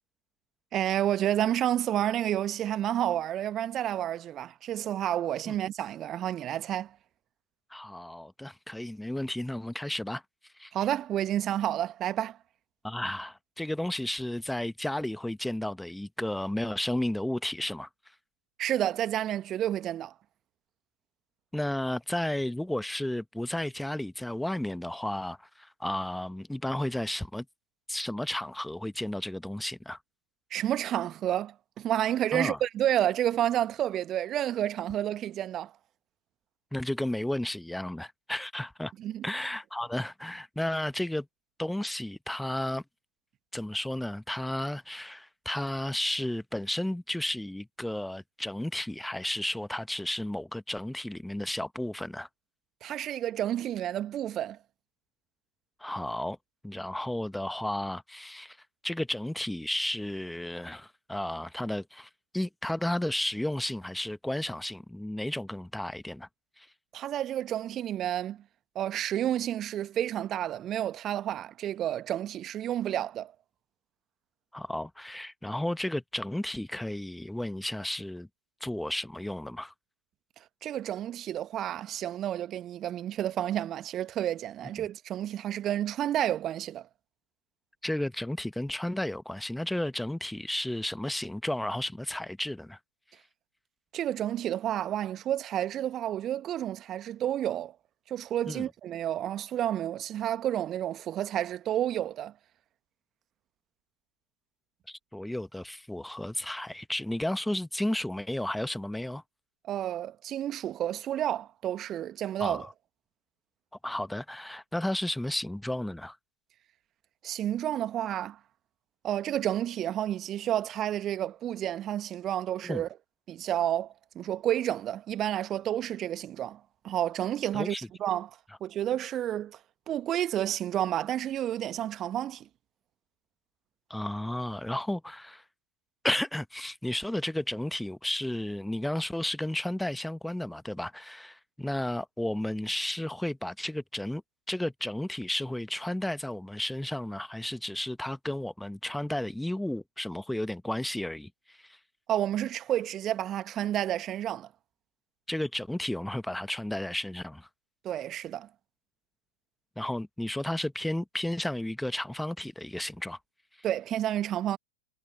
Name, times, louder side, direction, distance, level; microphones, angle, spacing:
voice 1, 0.7-6.9 10.7-12.4 18.6-20.1 30.5-35.7 39.0-39.2 52.8-54.6 66.9-68.4 68.7-73.3 80.6-86.9 93.9-97.7 98.1-102.3 109.7-112.7 117.2-118.4 119.0-122.9 123.3-127.7 128.0-129.6 129.9-132.5 152.1-154.5 157.8-158.5 163.6-164.6, right 11 dB, 30° right, 1.5 m, -30 dB
voice 2, 7.7-10.2 10.6-10.7 12.8-17.9 21.5-27.4 27.9-30.0 32.3-32.6 36.7-38.9 39.2-41.3 41.6-42.8 43.5-52.3 55.8-56.4 56.6-58.6 58.8-66.3 66.6-66.7 74.5-78.3 78.6-79.7 84.8-84.9 87.8-92.8 98.5-98.7 104.9-109.2 112.4-112.7 113.8-116.2 122.6-122.8 127.5-127.8 133.9-135.4 136.0-144.2 144.5-151.8 155.3-157.5 159.8-163.2, left 1 dB, 5° left, 1.3 m, -33 dB
figure-of-eight pair, 90°, 0 cm